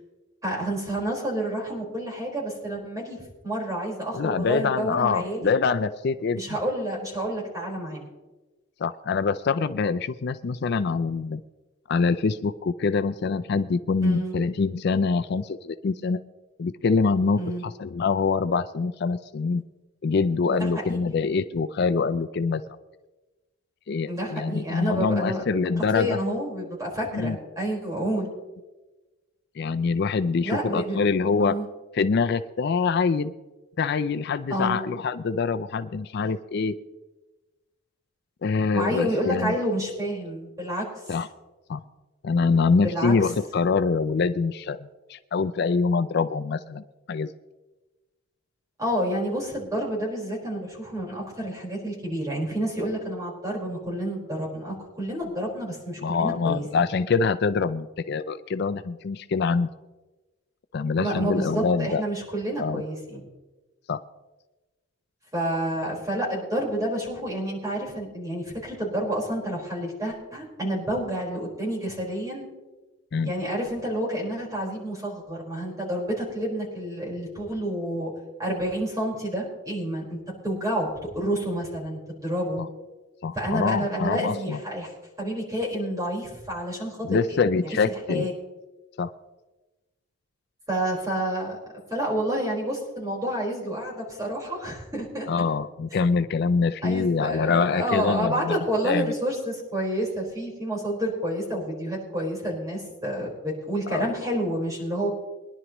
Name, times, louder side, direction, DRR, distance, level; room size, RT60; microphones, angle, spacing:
voice 1, 0.4-5.5 6.3-8.0 14.0-14.3 17.4-17.6 20.8-21.0 24.1-25.4 25.8-28.3 30.4-31.0 31.4-31.6 34.5-34.8 38.7-40.9 42.8-43.3 48.8-56.6 61.0-63.2 65.3-72.5 73.2-78.1 78.4-82.6 83.3-84.9 85.2-87.4 87.6-87.8 88.1-88.3 90.7-91.6 91.9-95.3 95.9-96.0 96.8-105.1, right 1 dB, 15° right, -3 dB, 4.5 m, -29 dB
voice 2, 4.2-6.4 8.8-11.4 11.9-16.2 16.6-19.6 20.0-22.6 23.9-26.2 27.1-27.4 29.6-31.6 31.9-33.3 33.8-36.8 38.4-39.5 41.1-41.3 41.7-41.8 42.2-47.3 56.0-59.7 60.7-62.0 62.6-62.8 63.9-64.0 73.1-73.3 82.6-82.7 83.2-84.6 87.0-88.3 89.0-89.1 95.3-98.6 98.8-99.1 103.9-104.1, left 4 dB, 55° left, 11 dB, 0.4 m, -25 dB
23.0 x 11.0 x 3.0 m, 1.1 s
head